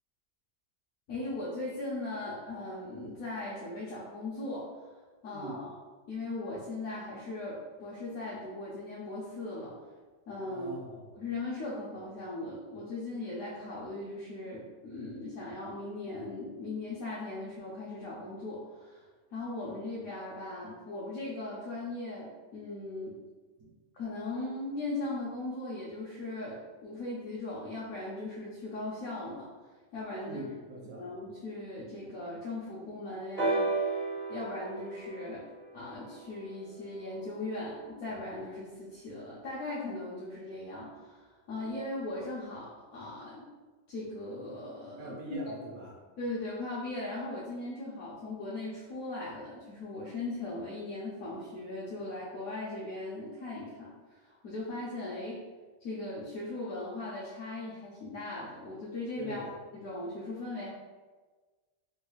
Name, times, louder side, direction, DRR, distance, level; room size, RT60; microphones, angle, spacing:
voice 1, 1.1-4.9 5.2-5.7 6.1-9.8 10.3-10.7 11.2-19.0 19.3-23.2 23.9-29.5 29.9-30.4 31.0-34.0 34.3-35.5 35.7-43.5 43.9-45.4 46.2-55.4 55.8-59.4 59.7-60.7, left 2 dB, 85° left, -7 dB, 1.1 m, -38 dB
voice 2, 5.3-5.7 10.5-11.0 23.6-23.7 30.2-31.1 45.0-46.0 59.2-59.6, right 1 dB, 70° right, -4 dB, 1.2 m, -42 dB
sound 1, 33.4-37.2 38.1-38.2, right 3 dB, 30° right, 0.8 m, -34 dB
3.4 x 3.1 x 2.3 m, 1.4 s
omnidirectional pair, 1.4 m